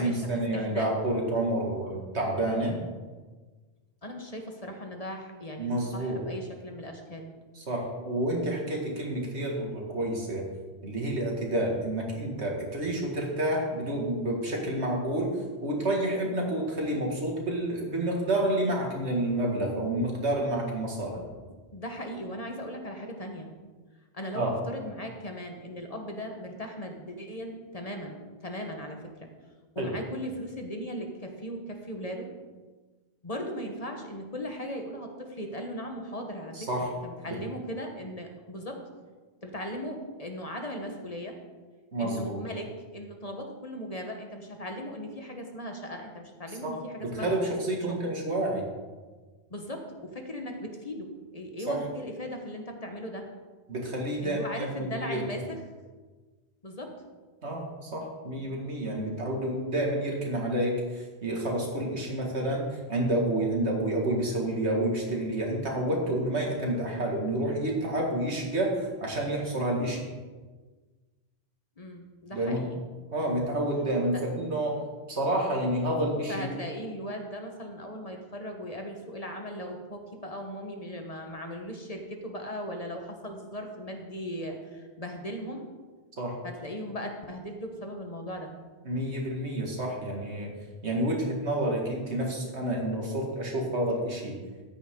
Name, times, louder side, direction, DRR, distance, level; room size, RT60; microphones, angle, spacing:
voice 1, 0.0-2.8 5.6-6.2 7.6-10.5 10.8-21.2 24.3-24.5 29.8-29.9 36.5-36.9 37.3-37.4 41.9-42.4 46.6-48.6 51.7-51.8 53.7-55.2 57.4-70.0 72.3-72.7 73.1-74.8 75.1-76.5 86.2-86.4 88.9-90.5 90.8-94.4, right 1 dB, 90° right, -1 dB, 2.5 m, -29 dB
voice 2, 0.5-0.9 4.0-7.3 21.7-23.5 24.1-29.3 29.7-32.3 33.2-36.7 37.0-38.8 39.4-41.3 42.0-47.3 47.9-48.1 49.5-53.2 54.2-55.6 56.6-56.9 71.8-72.8 74.1-74.2 76.3-85.6 86.4-88.5, equal, 35° left, 3 dB, 1.3 m, -38 dB
13.5 x 9.9 x 3.8 m, 1.3 s
omnidirectional pair, 1.1 m